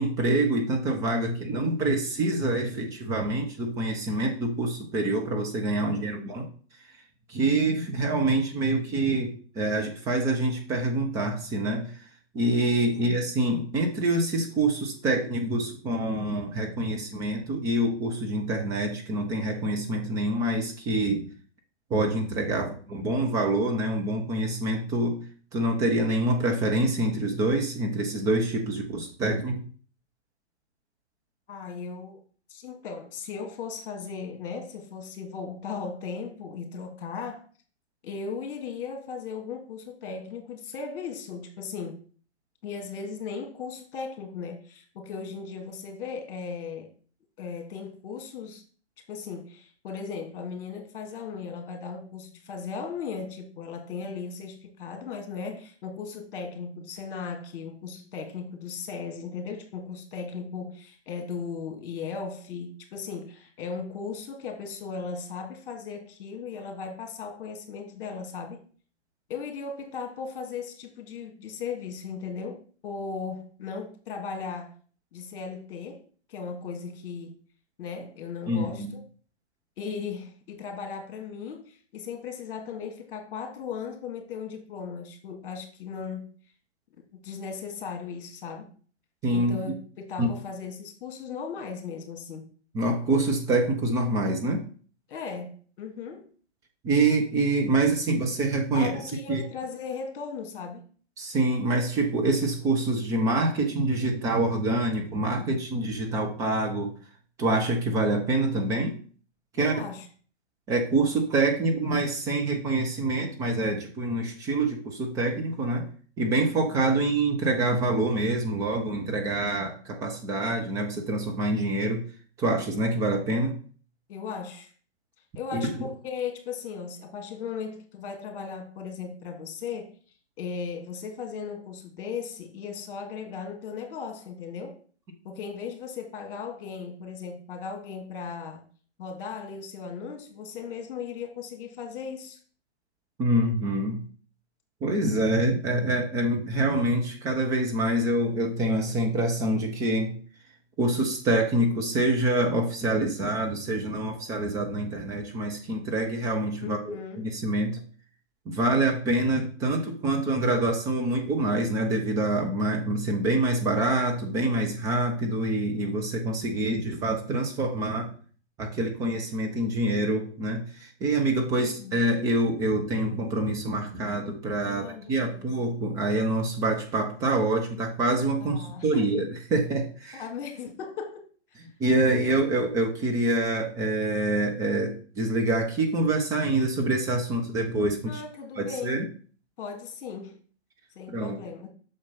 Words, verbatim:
emprego e tanta vaga que não precisa efetivamente do conhecimento do curso superior para você ganhar um dinheiro bom, que realmente meio que é, faz a gente perguntar-se, né? E, e assim, entre esses cursos técnicos com reconhecimento e o curso de internet que não tem reconhecimento nenhum, mas que pode entregar um bom valor, né, um bom conhecimento, tu não teria nenhuma preferência entre os dois, entre esses dois tipos de curso técnico? Ah, eu. Então, se eu fosse fazer, né? Se eu fosse voltar ao tempo e trocar, eu iria fazer algum curso técnico de serviço, tipo assim. E às vezes nem curso técnico, né? Porque hoje em dia você vê, é, é, tem cursos, tipo assim, por exemplo, a menina que faz a unha, ela vai dar um curso de fazer a unha, tipo, ela tem ali o certificado, mas não é um curso técnico do Senac, um curso técnico do SESI, entendeu? Tipo, um curso técnico é, do I E L F, tipo assim, é um curso que a pessoa, ela sabe fazer aquilo e ela vai passar o conhecimento dela, sabe? Eu iria optar por fazer esse tipo de, de serviço, entendeu? Por não trabalhar de C L T, que é uma coisa que, né, eu não gosto, Uhum. e, e trabalhar para mim, e sem precisar também ficar quatro anos para me ter um diploma. Acho, acho que não desnecessário isso, sabe? Então, eu Sim. optar por fazer esses cursos normais mesmo, assim. No- cursos técnicos normais, né? É, uhum. E, e, mas assim, você Algo que reconhece ia me que trazer retorno, sabe? sim, mas tipo, esses cursos de marketing digital orgânico, marketing digital pago, tu acha que vale a pena também? Que Eu é, acho. é curso técnico, mas sem reconhecimento, mas é tipo no estilo de curso técnico, né? E bem focado em entregar valor mesmo, logo, entregar capacidade, né? Você transformar em dinheiro. Tu achas, né, que vale a pena? Eu acho. Eu E acho tipo, porque, tipo assim, ó, a partir do momento que tu vai trabalhar, por exemplo, para você, é, você fazendo um curso desse, ia só agregar no teu negócio, entendeu? Porque em vez de você pagar alguém, por exemplo, pagar alguém para rodar ali o seu anúncio, você mesmo iria conseguir fazer isso. uhum. Pois é, é, é- é realmente cada vez mais eu, eu tenho essa impressão de que cursos técnicos, seja oficializado, seja não oficializado na internet, mas que entregue realmente valor e Uhum. conhecimento, vale a pena tanto quanto uma graduação ou muito mais, né? Devido a mais, ser bem mais barato, bem mais rápido e, e você conseguir de fato transformar aquele conhecimento em dinheiro, né? E amiga, pois Sim. é, eu, eu tenho um compromisso marcado para Ah, daqui a beleza. pouco, aí o nosso bate-papo tá ótimo, tá quase uma Tá, consultoria. tá mesmo. E aí eu, eu, eu queria é, é, desligar aqui e conversar ainda sobre esse assunto depois Ah, contigo. tudo Pode bem. ser? Pode sim, sem Pronto. problema.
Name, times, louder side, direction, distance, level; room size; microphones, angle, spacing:
voice 1, 0.0-6.5 7.3-11.9 12.3-21.3 21.9-25.2 25.5-29.6 78.5-78.9 89.2-89.6 90.2-90.3 92.7-94.6 96.8-99.0 99.3-99.4 101.2-106.9 107.4-109.0 109.6-109.8 110.7-115.9 116.2-122.1 122.4-123.6 125.5-125.7 143.2-144.0 144.8-150.2 150.8-157.8 158.5-168.1 168.6-180.2 181.8-188.2 188.6-189.1 191.1-191.4, right 2 dB, 10° right, 0.4 m, -26 dB
voice 2, 5.8-6.3 12.9-13.2 31.5-32.2 32.5-37.4 38.0-42.0 42.6-46.9 47.4-48.6 49.1-68.6 69.3-74.7 75.1-76.0 76.3-77.4 77.8-79.0 79.8-86.3 87.2-88.7 89.3-92.5 95.1-96.3 98.7-100.8 109.6-110.1 116.9-117.1 124.1-124.7 125.4-129.9 130.4-134.8 135.2-138.6 139.0-142.4 156.6-157.2 171.6-172.0 174.7-175.7 178.4-179.1 180.1-181.6 188.1-189.0 189.6-190.4 191.0-191.7, left 5 dB, 50° left, 2.2 m, -37 dB
6.4 x 4.3 x 5.5 m
hypercardioid pair, 130°, 36 cm